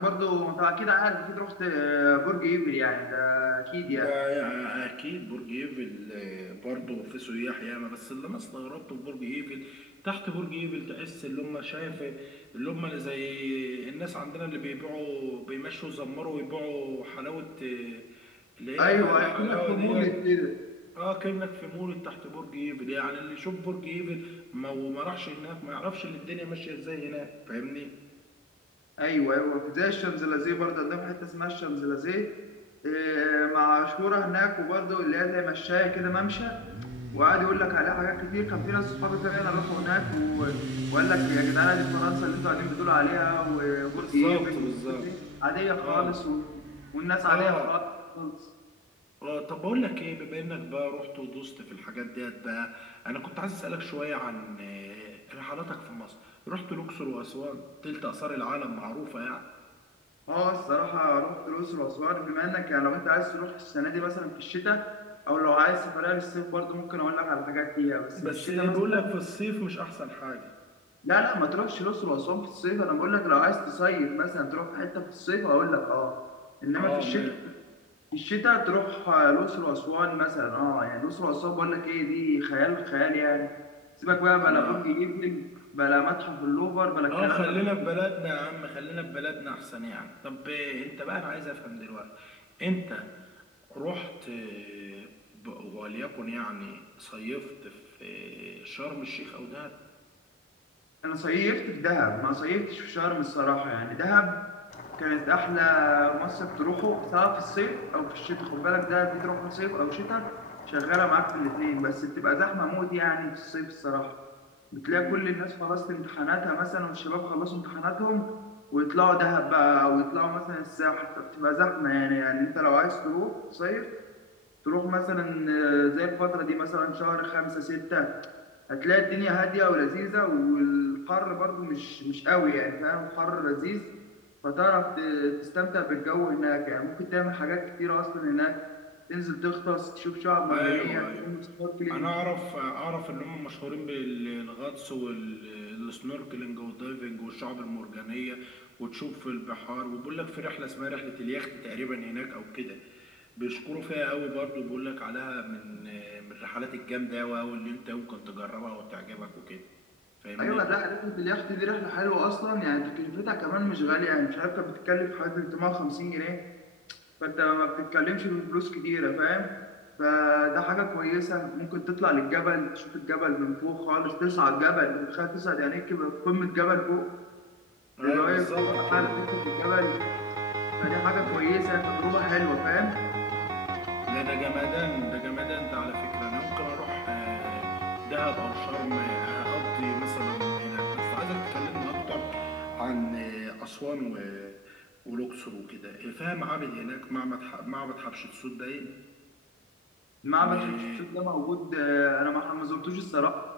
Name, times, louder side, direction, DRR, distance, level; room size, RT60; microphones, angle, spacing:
voice 1, 0.0-4.1 18.8-20.5 29.0-32.3 32.8-36.6 37.1-40.6 40.9-46.6 46.9-47.8 48.1-48.3 60.3-64.9 65.3-68.2 68.5-69.1 71.0-76.2 76.6-77.3 78.1-83.5 84.0-85.5 85.7-87.6 101.0-104.4 105.0-110.3 110.7-114.1 114.7-118.3 118.7-123.9 124.7-128.1 128.7-133.9 134.4-138.6 139.1-142.1 160.4-166.4 167.2-169.5 170.0-177.1 178.0-180.0 180.8-183.0 200.2-200.7 201.1-203.3, left 3 dB, 80° left, 7 dB, 0.8 m, -27 dB
voice 2, 3.9-20.1 20.9-27.9 43.9-45.1 45.8-46.1 47.3-47.7 49.2-59.4 68.2-70.5 76.8-77.4 84.4-84.9 87.1-93.1 93.7-95.1 95.3-99.7 114.8-115.2 140.5-141.3 141.9-159.6 160.2-160.6 178.0-179.2 180.8-180.9 181.2-181.4 184.1-198.9 200.4-201.1, equal, ahead, 2 dB, 1.0 m, -35 dB
Motorcycle, 35.6-47.3, right 2 dB, 80° right, 1.3 m, -36 dB
sound 1, 104.7-111.9, left 3 dB, 40° left, 0.8 m, -41 dB
sound 2, 178.6-193.3, right 3 dB, 20° right, 0.4 m, -33 dB
20.5 x 10.5 x 3.2 m, 1.5 s
head